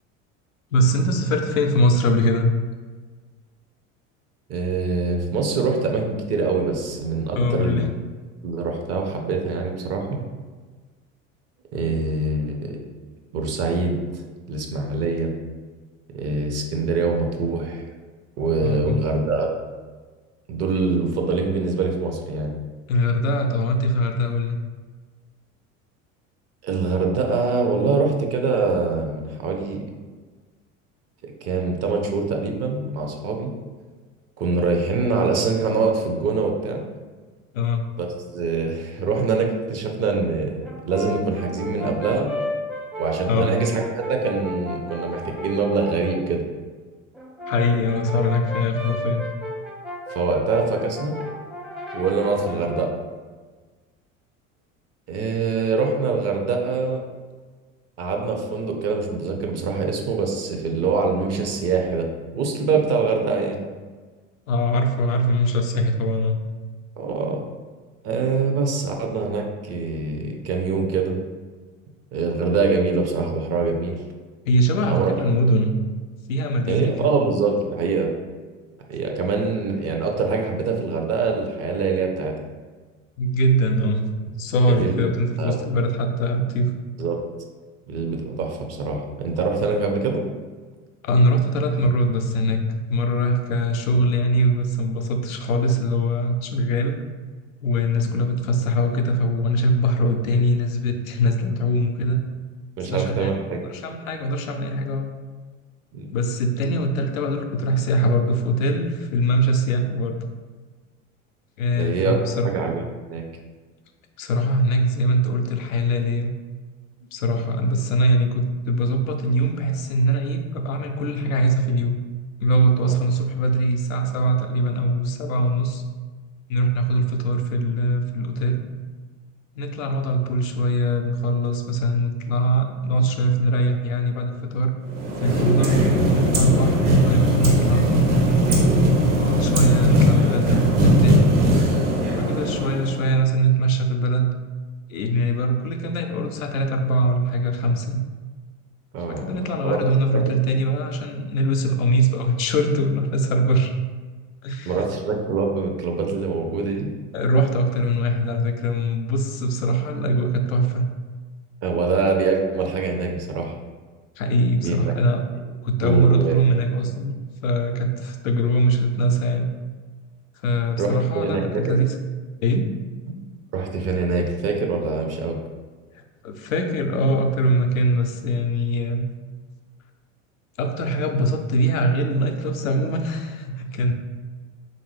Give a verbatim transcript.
بس انت سافرت فين في مصر قبل كده؟ آه، في مصر رحت أماكن كتير قوي، بس من اه أكتر قول لي. اللي رحتها وحبيتها يعني بصراحة آه، بورسعيد، الإسماعيلية، آه، اسكندرية ومطروح و- اه والغردقة. دول المفضلين بالنسبة لي في مصر يعني. الغردقة، طب عملت ايه في الغردقة قول لي. الغردقة والله رحت كده من حوالي كام تمن شهور تقريبا مع أصحابي. كنا رايحين على أساس إن إحنا نقعد في الجونة وبتاع. اه بس آه، رحنا هناك اكتشفنا إن لازم نكون حاجزين من قبلها، وعشان اه نحجز حاجة حتى كان كنا محتاجين مبلغ غريب كده. حقيقي اه صار هناك في خرافية. فوقتها فكسنا وقلنا نقعد في الغردقة. إيه، رحنا الغردقة، قعدنا في فندق كده مش متذكر بصراحة اسمه، بس في اللي هو على الممشى السياحي ده وسط البلد بتاع الغردقة يعني. اه عارفه عارفه الممشى السياحي طبعا اه. اه. آه، بس قعدنا هناك إيه، كام يوم كده. إيه، الغردقة جميلة بصراحة، بحرها جميل. هي شبه على فكرة أو المدن، فيها إيه، مزيكا. اه بالظبط، الحقيقة الحقيقة كمان يعني أكتر حاجة حبيتها في الغردقة الحياة الليلية بتاعتها. جدا اه. السهر وكده بالليل بتنزل في وسط بتاعها. البلد حتى لطيف. بالظبط. بالليل بتبقى تحفة بصراحة. أنت رحت هناك قبل كده؟ آه، انا رحت ثلاث مرات بس هناك، مرة رايح كشغل يعني بس ما انبسطتش خالص، اللي هو شغال والناس كلها بتتفسح وكده، ف- وانا شايف بحر قدامي، ناس بت... نازله تعوم وكده. بس مش عارف عشان يعني تعمل ما حاجة. اقدرش اعمل حاجه، ما اقدرش اعمل اي حاجه. بس التانية والتالتة بقى دول كنت رايح سياحة برضه في أوتيل في الممشى السياحي برضه. آه، إيه أكتر فبصراحة، حاجة عجبتك هناك؟ بصراحة هناك زي ما أنت قلت الحياة الليلية بصراحة. بس أنا يعني كنت بظبط اليوم بحس إن أنا إيه ببقى أعمل كل حاجة عايزها في اليوم. بفوت أصحى من الصبح بدري الساعة سبعة تقريبا أو سبعة ونص، نروح ناخد الفطار في ال في الأوتيل، نطلع نقعد على البول شوية، نخلص مثلا نطلع نقعد شوية في نريح يعني بعد الفطار في الأوضة، نطلع البحر شوية مثلا، نطلع نخرج تاني، نقعد شوية نطلع نتغدى في الأوتيل تاني، بعد كده شوية شوية مثلا نتمشى في البلد. يعني بقى كل الكلام ده هيبقى برضه الساعة تلاتة أربعة ولا حاجة خمسة. بعد اه. كده نطلع نغير هدومنا في الأوتيل تاني بقى عشان نلبس القميص بقى والتيشيرت ونروح نسهر بره. ما رحتش هناك كلوب من الكلوبات اللي موجودة دي؟ رحت أكتر من واحد على فكرة. بص بصراحة الأجواء كانت تحفة. هو ده دي أجمل حاجة هناك بصراحة. حقيقي بصراحة بيبقى أنا كنت أول مرة أدخلهم هناك أصلا، فكانت تجربة مش هتتنسى يعني. رحت فبصراحة فين لا هناك لا كانت فاكر؟ لذيذة. إيه؟ رحت فين هناك فاكر ولا مش قوي؟ فاكر أه أكتر من مكان بس يعني أكتر حاجة اتبسطت بيها غير النايت كلابس عموما كانت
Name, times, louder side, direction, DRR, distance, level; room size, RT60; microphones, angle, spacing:
voice 1, 0.7-2.5 7.3-8.0 18.6-19.0 22.9-24.6 37.5-37.9 43.3-43.5 47.5-49.3 64.5-66.4 74.5-75.7 76.3-77.0 83.2-84.1 84.4-86.7 91.0-92.6 92.9-96.9 97.6-102.2 102.8-105.1 106.1-110.2 111.6-112.5 114.2-116.3 117.1-122.0 122.4-125.8 126.5-128.6 129.5-134.7 135.2-138.1 139.2-141.3 142.1-144.3 144.9-148.0 149.1-153.7 154.4-154.8 157.1-160.9 164.2-165.2 165.6-169.5 170.4-171.9 172.4-172.7 175.9-179.0 180.6-183.9, right 1 dB, 85° left, 5 dB, 0.5 m, -22 dB
voice 2, 4.5-7.8 8.4-10.2 11.7-12.7 13.3-14.0 14.5-15.3 16.1-17.8 18.4-19.5 20.5-22.5 26.6-29.8 31.2-33.5 34.4-36.8 38.0-38.1 38.3-42.3 43.0-46.4 48.1-48.2 50.1-51.1 51.9-52.9 55.1-57.0 58.0-62.1 62.3-63.6 67.0-67.4 68.0-71.2 72.1-74.0 74.9-75.1 76.7-78.1 78.9-82.3 84.7-85.0 85.4-85.5 87.0-87.2 87.9-90.2 98.1-98.2 102.8-103.6 105.9-106.1 111.7-112.1 112.4-112.8 113.1-113.2 122.8-122.9 148.9-149.8 150.1-150.3 154.7-156.9 161.6-163.5 164.6-164.8 165.8-166.4 170.8-171.8 173.5-175.4, right 4 dB, 40° right, 2 dB, 0.6 m, -24 dB
Brass instrument, 40.6-46.2 47.1-53.0, left 1 dB, ahead, 0.4 m, -33 dB
sound 1, 134.9-143.2, equal, 60° right, 1.0 m, -19 dB
3.5 x 2.6 x 3.2 m, 1.4 s
hypercardioid pair, 75°, 39 cm